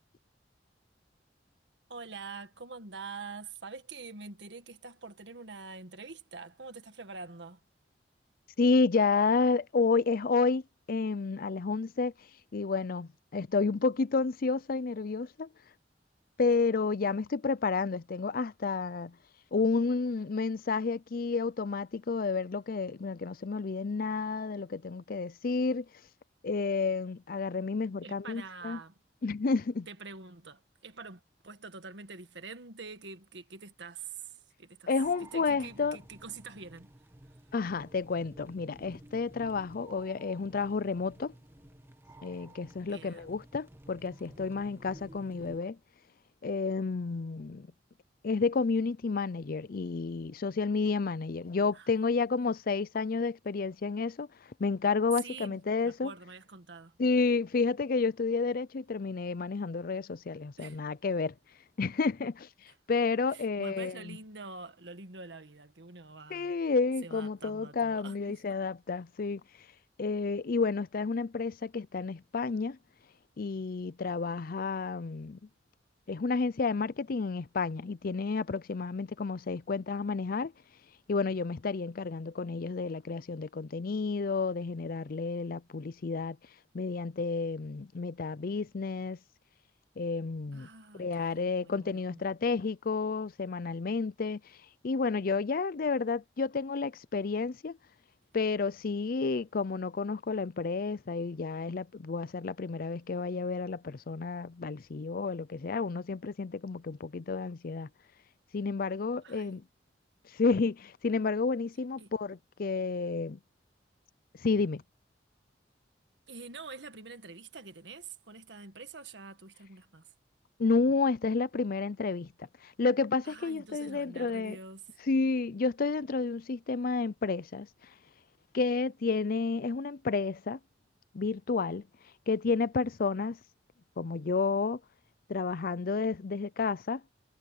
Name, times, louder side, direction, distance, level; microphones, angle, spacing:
voice 1, 1.9-7.6 28.0-28.9 29.9-34.9 35.2-36.9 42.9-43.3 51.7-51.9 55.2-57.0 60.6-60.8 62.7-62.8 63.3-66.5 67.0-68.6 90.5-92.3 109.2-109.6 112.0-112.1 116.3-120.1 123.2-124.9, right 4 dB, 80° right, 1.7 m, -46 dB
voice 2, 8.6-10.6 10.9-12.1 12.5-15.5 16.4-19.2 19.5-25.9 26.4-28.8 29.2-29.9 34.9-36.0 37.5-41.3 42.2-45.8 46.4-47.7 48.2-54.3 54.6-56.1 57.0-61.3 61.8-62.5 62.9-64.2 66.3-69.4 70.0-72.8 73.4-75.4 76.1-80.5 81.1-86.4 86.7-89.2 90.0-90.7 91.0-94.4 94.8-97.8 98.3-107.9 108.5-109.6 110.3-113.4 114.4-114.8 120.6-122.3 122.6-124.6 125.1-127.7 128.5-130.6 131.1-131.8 132.3-133.4 134.0-134.8 135.3-137.0, left 4 dB, 55° left, 0.5 m, -30 dB
sound 1, 35.0-45.6, right 1 dB, 15° right, 1.7 m, -54 dB
head